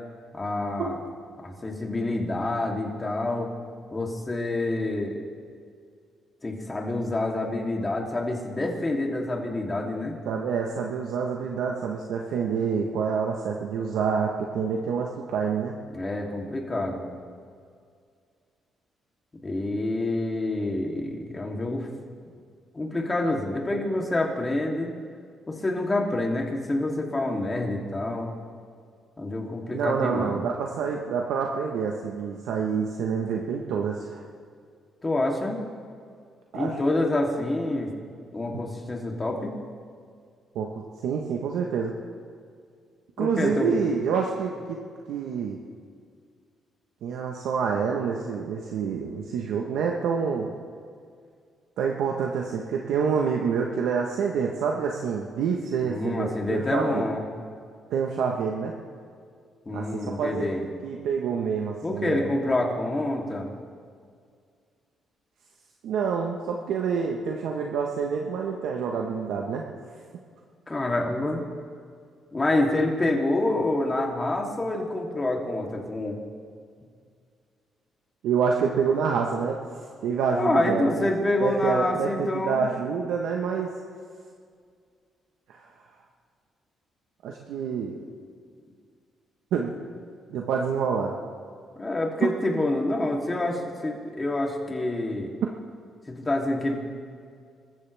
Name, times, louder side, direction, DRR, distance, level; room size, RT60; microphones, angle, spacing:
voice 1, 0.3-1.0 1.4-3.5 3.9-5.2 6.4-10.1 15.9-17.0 19.4-21.9 22.7-24.9 25.5-28.3 29.2-30.4 35.0-35.6 36.5-37.9 38.3-39.6 43.2-43.7 55.8-57.2 59.6-60.6 61.8-63.5 70.7-71.4 72.3-76.2 80.3-82.7 91.7-95.3 96.1-96.8, left 2 dB, 25° left, 0 dB, 3.1 m, -27 dB
voice 2, 10.3-15.8 29.7-34.2 36.5-36.8 40.5-42.0 43.2-44.8 45.1-45.6 47.0-50.5 51.8-57.0 57.9-58.7 59.7-60.4 60.8-62.3 65.8-69.7 78.2-79.6 80.0-81.0 81.4-83.8 85.5-85.7 87.2-88.0 89.5-89.7 90.3-91.1 92.2-92.3 95.4-95.5, right 6 dB, 85° right, 0 dB, 1.3 m, -27 dB
27.0 x 15.0 x 3.5 m, 2.2 s
cardioid pair, 90°, 0 cm